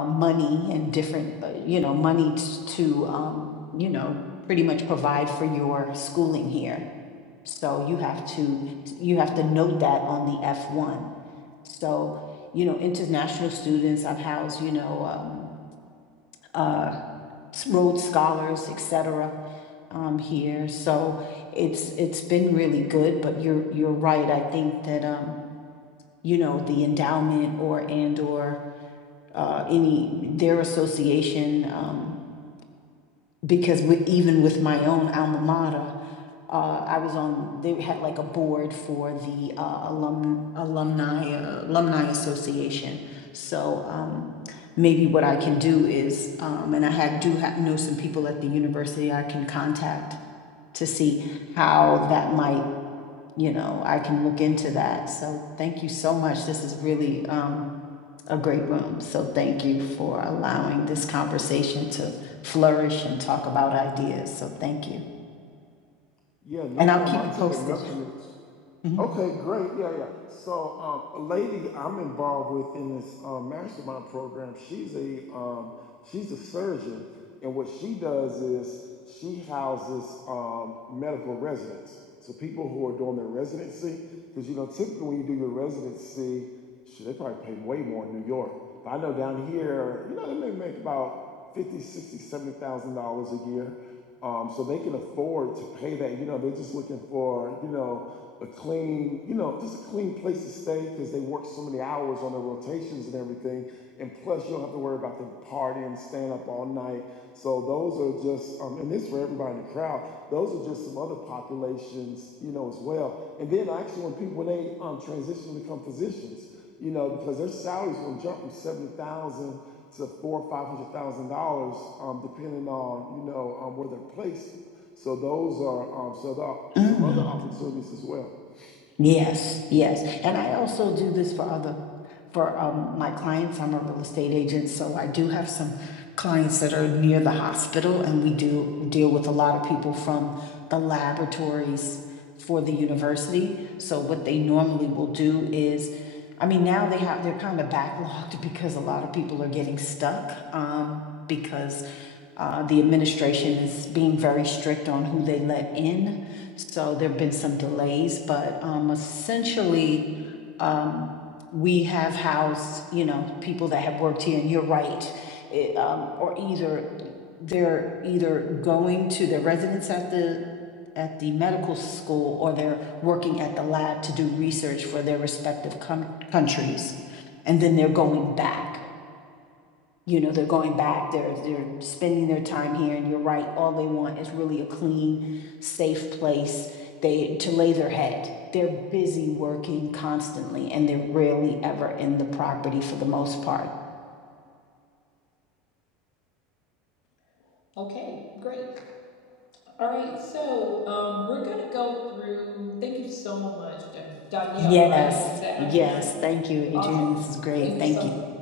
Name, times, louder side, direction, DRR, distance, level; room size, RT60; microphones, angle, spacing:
voice 1, 0.0-4.2 4.5-6.8 7.5-8.6 8.9-11.1 11.7-12.1 12.5-15.5 16.5-17.0 17.5-19.3 19.9-25.4 26.2-28.6 29.3-32.2 33.4-35.9 36.5-50.0 50.7-52.6 53.4-57.6 58.3-65.0 66.8-67.8 68.8-69.0 126.7-127.3 129.0-131.7 132.3-142.0 142.4-151.0 151.3-161.1 161.5-167.1 167.4-170.4 171.0-176.1 176.3-178.7 180.1-193.7 204.6-205.2 205.6-208.1, left 7 dB, 55° left, 8 dB, 1.4 m, -25 dB
voice 2, 66.4-68.3 69.0-75.7 76.0-77.0 77.4-78.8 79.1-84.0 84.4-86.5 86.9-88.5 88.8-91.2 91.5-93.9 94.2-116.5 116.8-119.6 119.9-124.5 125.0-126.6 126.9-128.8, left 5 dB, 25° left, 5 dB, 0.9 m, -32 dB
voice 3, 197.8-198.6 199.8-206.0 206.7-207.0 207.6-208.1, left 4 dB, 85° left, 0 dB, 3.4 m, -30 dB
14.5 x 14.5 x 5.7 m, 2.4 s
supercardioid pair, 155°, 4 cm